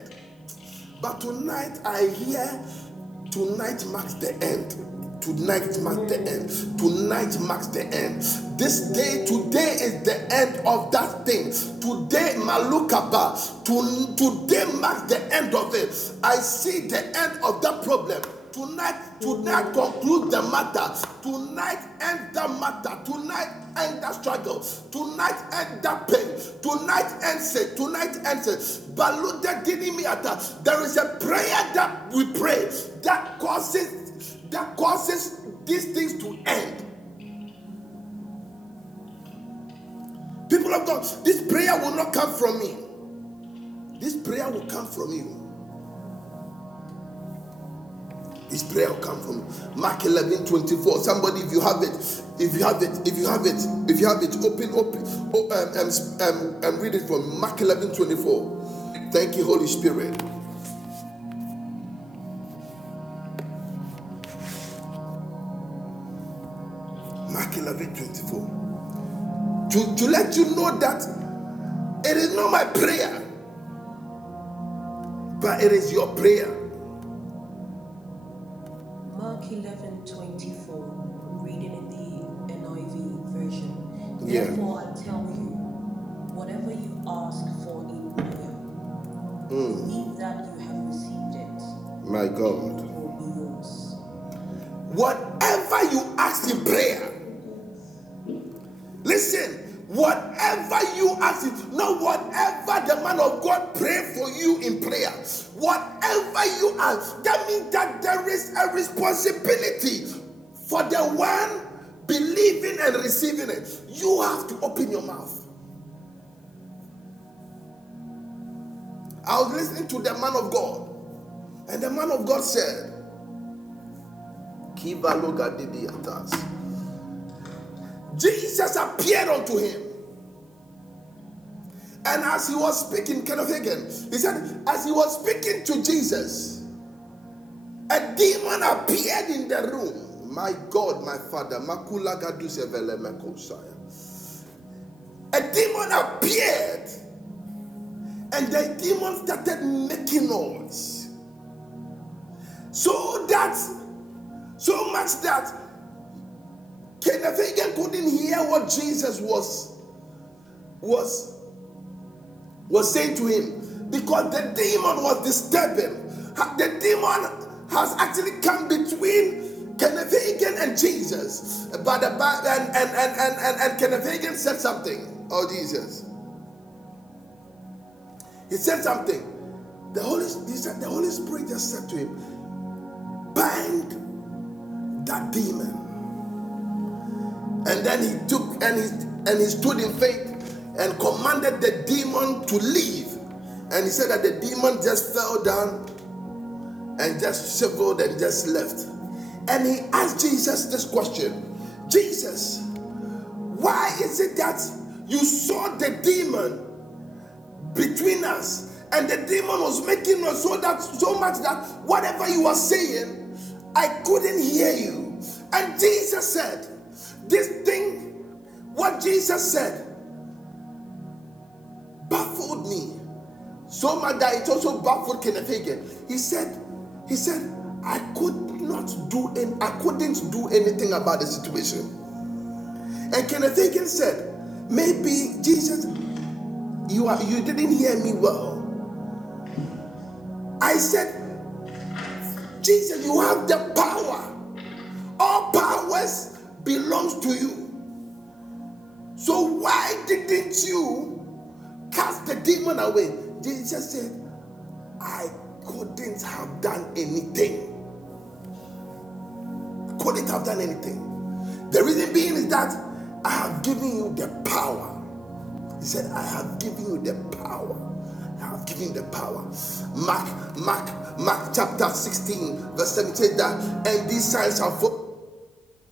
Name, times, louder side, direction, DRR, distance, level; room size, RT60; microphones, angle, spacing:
voice 1, 0.6-1.1 3.3-3.4 5.6-6.6 8.6-9.9 19.0-19.9 20.4-20.5 34.4-34.7 37.2-37.7 38.2-40.4 43.4-44.1 44.5-44.6 45.8-46.4 48.3-48.8 61.0-62.8 64.5-64.6 66.5-66.6 66.9-67.3 69.2-69.5 74.1-74.7 75.0-75.2 77.5-79.0 89.3-89.6 94.4-95.0 96.4-96.7 97.2-99.1 115.9-119.3 121.7-121.9 123.7-125.0 127.3-127.9 130.7-132.1 137.2-137.9 144.0-145.3 147.7-148.3 151.5-152.9 154.6-154.7 156.5-157.1 160.4-160.9 162.2-162.7 176.5-178.6 182.8-183.4 184.7-185.1 186.5-187.7 196.7-197.0 201.0-201.1 203.3-204.0 207.7-207.8 220.7-222.1 223.6-223.8 232.5-233.1 235.9-237.3 239.4-240.2 241.6-243.0 244.5-245.2 248.2-249.3 251.8-252.0 254.7-255.3 258.5-259.7 265.8-266.0 268.6-268.9, left 3 dB, 80° left, -1 dB, 1.0 m, -41 dB
voice 2, 1.9-2.5 3.4-3.7 4.2-4.6 5.4-6.0 6.8-7.5 7.9-8.1 8.6-11.4 11.8-13.3 13.7-15.9 16.2-16.4 16.7-18.2 18.8-18.9 19.5-20.9 21.3-21.7 22.0-22.7 23.3-23.4 23.8-24.4 24.9-26.2 26.6-28.6 29.0-30.3 30.7-31.9 32.1-32.6 33.0-33.8 34.5-35.2 35.7-36.1 36.5-36.6 40.5-41.0 41.3-42.5 44.0-44.4 48.7-48.9 49.8-50.2 50.5-51.7 52.4-52.8 53.2-54.8 55.3-55.9 56.2-56.3 56.6-56.8 57.1-57.2 57.6-58.4 59.1-59.9 67.3-67.4 69.4-70.9 72.0-73.1 75.4-76.4 84.3-84.5 89.5-89.8 92.1-92.6 94.9-95.1 95.4-96.9 99.1-99.5 99.9-101.3 101.7-105.1 105.6-107.0 107.3-109.2 109.4-110.0 110.7-111.5 112.1-113.3 114.0-114.4 114.8-114.9 119.3-119.6 120.0-120.7 121.9-122.7 124.9-125.5 128.2-129.7 132.1-133.2 133.5-133.8 134.2-134.3 134.7-135.1 135.4-136.2 137.9-139.9 140.4-140.9 141.3-141.4 142.0-142.3 142.7-143.0 145.3-146.7 148.3-150.4 152.8-153.5 154.7-155.4 157.1-159.4 160.9-161.0 162.7-163.4 164.1-165.9 166.4-167.3 167.7-169.3 169.8-171.0 171.9-174.9 175.3-175.5 178.7-179.2 180.0-180.3 180.9-181.1 181.9-182.0 183.4-183.8 185.1-185.5 187.7-188.9 189.3-190.1 190.8-192.9 193.7-195.7 197.0-198.6 199.5-201.3 201.9-202.0 202.4-202.5 203.6-204.5 205.1-206.5 207.8-208.4 208.9-211.5 211.9-213.0 213.8-214.9 215.5-216.5 217.3-217.9 218.8-219.7 222.1-222.2 222.7-222.8 223.8-225.0 225.5-225.7 226.1-226.4 227.1-227.4 227.9-228.3 228.6-228.7 229.1-231.2 233.1-234.1 234.7-235.8 236.9-238.3 240.6-241.0 242.6-244.2 245.2-246.1 246.7-247.5 249.3-251.0 252.0-252.1 252.5-253.1 253.5-253.8 256.6-257.5 260.0-260.7 261.7-262.7 263.2-264.8 266.1-266.4 266.9-267.0 270.0-270.2 270.7-270.8 271.2-271.9 272.4-272.5 272.8-273.5 273.8-274.9, right 2 dB, 20° right, 9 dB, 0.6 m, -22 dB
voice 3, 7.1-7.7 8.7-9.1 12.1-12.6 16.6-17.1 19.0-19.1 19.4-19.6 25.3-25.9 27.0-27.4 37.7-37.9 46.0-46.2 64.0-64.3 77.5-77.7 79.1-82.2 82.5-85.7 86.3-88.6 89.6-91.7 92.4-94.0 193.5-193.8, right 3 dB, 50° right, 0 dB, 1.2 m, -38 dB
12.0 x 10.0 x 2.4 m, 1.3 s
cardioid pair, 90°, 0 cm